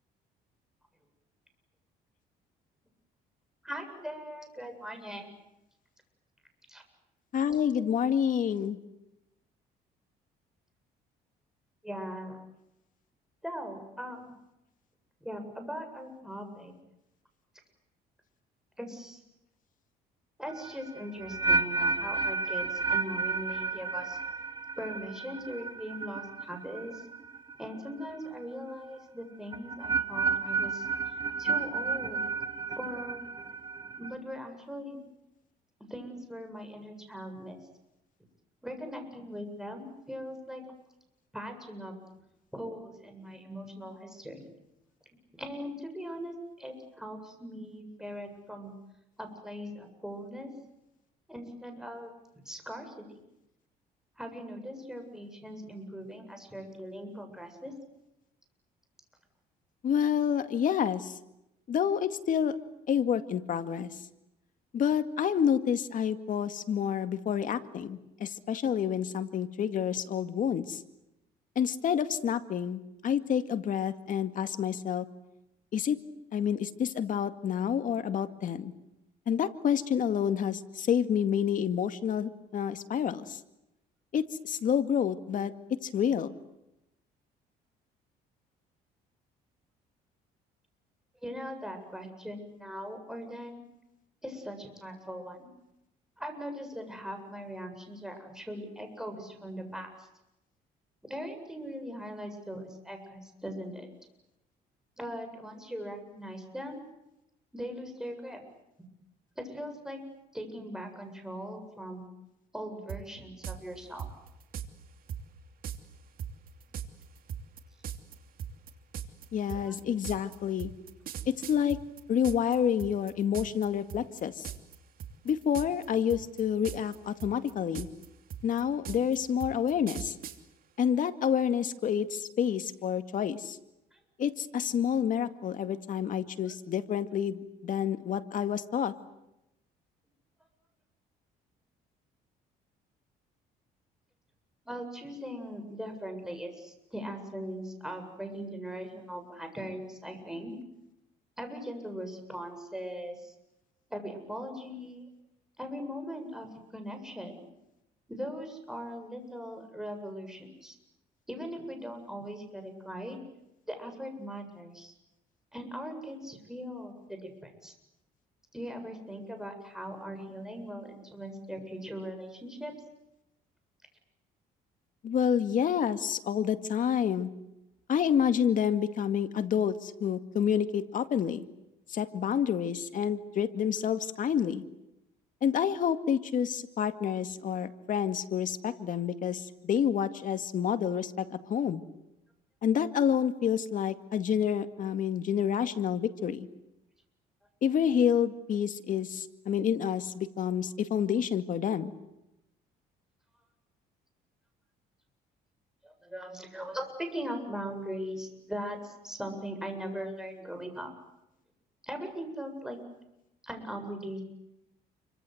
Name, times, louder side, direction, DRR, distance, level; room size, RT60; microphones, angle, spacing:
voice 1, 3.6-5.3 6.7-6.8 11.8-12.4 13.4-14.3 15.2-16.7 18.8-19.2 20.4-24.2 24.8-27.1 27.6-30.9 31.4-32.3 32.7-33.2 34.0-35.0 35.9-37.6 38.6-40.6 41.3-41.9 42.5-44.5 45.4-48.7 49.2-50.5 51.3-52.2 52.4-53.2 54.2-57.7 91.2-93.6 94.2-95.5 96.2-100.1 101.0-103.9 105.0-106.8 107.5-108.4 109.4-110.0 110.3-112.0 112.5-114.1 119.5-119.7 133.9-134.0 136.4-136.5 144.6-150.6 151.4-153.3 153.9-155.1 155.6-157.5 158.1-160.8 161.3-163.2 163.7-164.9 165.5-167.7 168.5-172.7 182.4-182.5 205.8-210.9 211.8-212.8 213.4-214.2, equal, 5° right, 5 dB, 7.8 m, -40 dB
voice 2, 7.3-8.8 59.8-61.1 61.7-62.6 62.9-63.9 64.7-70.8 71.6-75.1 75.7-76.0 76.3-78.7 79.3-83.4 84.1-86.3 119.3-120.7 121.3-121.8 122.1-124.5 125.2-127.9 128.4-130.1 130.8-133.6 134.2-138.9 175.0-177.3 177.9-181.5 181.9-184.6 185.4-191.8 192.6-196.5 197.6-201.9, left 8 dB, 50° left, 9 dB, 2.2 m, -29 dB
sound 1, 20.5-27.6 27.9-28.3 29.5-34.1, right 4 dB, 25° right, 2.3 m, -32 dB
sound 2, 112.9-113.0 113.4-113.6 114.0-114.7 115.1-115.2 115.6-115.8 116.2-122.5 122.8-123.6 123.9-124.2 124.4-124.7 125.0-125.8 126.1-126.9 127.2-130.4, right 9 dB, 55° right, 2.8 m, -39 dB
29.0 x 25.0 x 8.1 m, 0.88 s
cardioid pair, 110°, 17 cm